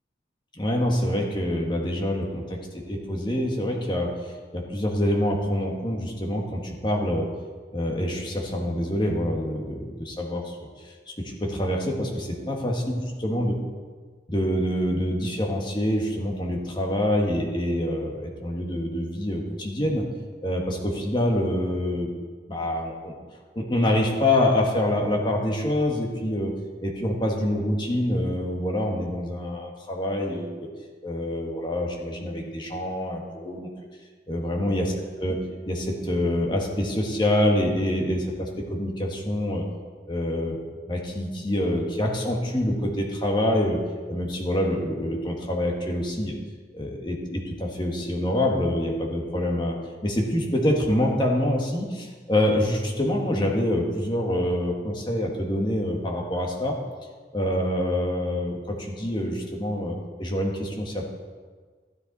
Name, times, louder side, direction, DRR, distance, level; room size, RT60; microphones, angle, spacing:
voice 1, 0.5-7.3 7.7-10.6 10.8-13.5 14.3-20.0 20.4-22.1 22.5-23.1 23.5-26.5 26.8-30.7 31.0-33.7 34.3-39.6 40.1-40.6 40.9-43.8 44.1-46.4 46.7-49.8 50.0-56.8 57.3-61.1, left 1 dB, 25° left, 0 dB, 1.5 m, -26 dB
12.5 x 10.0 x 4.1 m, 1.5 s
head